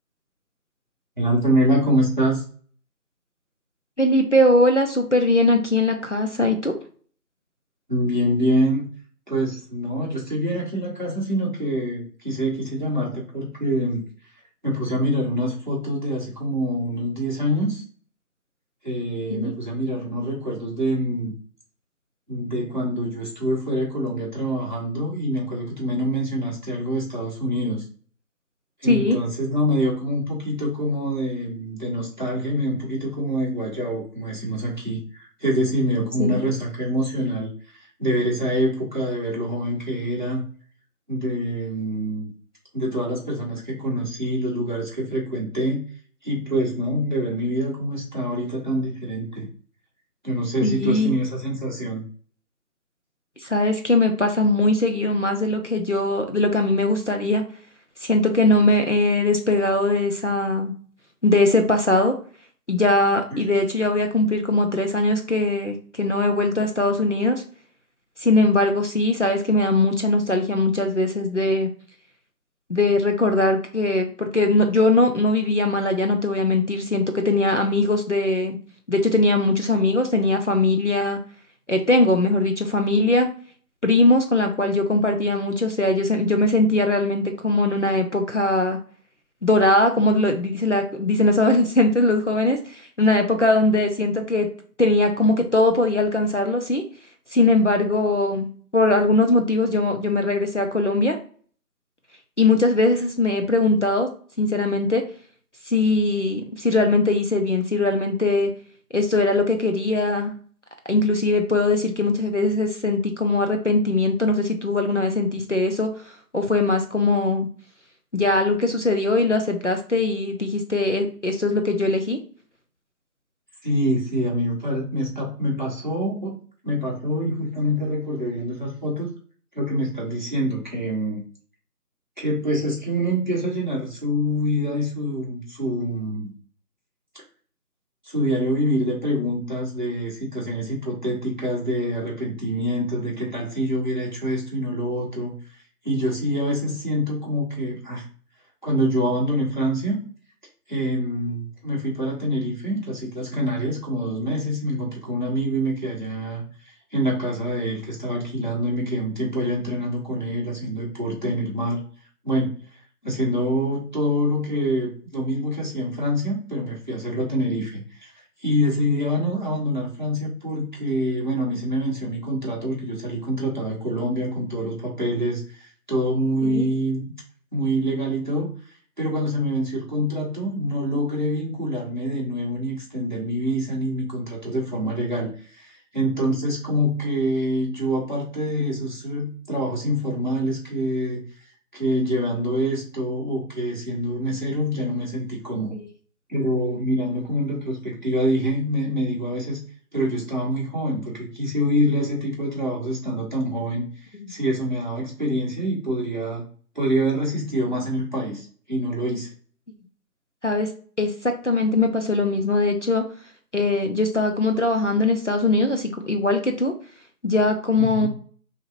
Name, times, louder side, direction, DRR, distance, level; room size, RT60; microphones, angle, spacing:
voice 1, 1.2-2.4 7.9-8.9 9.3-14.1 14.6-17.8 18.8-21.3 22.3-27.8 28.8-40.4 41.1-42.3 42.7-45.8 46.2-49.5 50.2-52.1 63.3-63.4 123.6-126.4 126.6-129.1 129.5-131.2 132.2-136.3 138.0-145.3 145.8-148.0 148.6-150.0 150.7-156.4 156.9-161.8 162.2-162.5 163.0-177.1 177.5-178.5 179.0-191.2 191.7-195.8 196.3-199.6 199.9-203.9 204.3-206.4 206.7-209.3 217.8-218.1, equal, 30° right, -4 dB, 1.4 m, -25 dB
voice 2, 4.0-6.7 19.3-19.5 28.8-29.2 36.2-36.3 50.6-51.1 53.4-57.4 58.0-60.7 61.2-62.1 62.7-67.4 68.2-71.7 72.7-78.6 78.9-81.2 81.7-83.3 83.8-88.8 89.4-94.5 94.8-96.8 97.3-101.2 102.4-104.1 104.4-105.0 105.7-108.5 108.9-110.3 110.9-115.9 116.3-117.5 118.1-122.2 176.4-176.7 204.2-204.3 210.4-210.7 211.0-213.0 213.5-216.7 217.2-218.1, left 2 dB, 50° left, 4 dB, 0.7 m, -20 dB
5.8 x 2.9 x 2.6 m, 0.44 s
figure-of-eight pair, 170°, 47 cm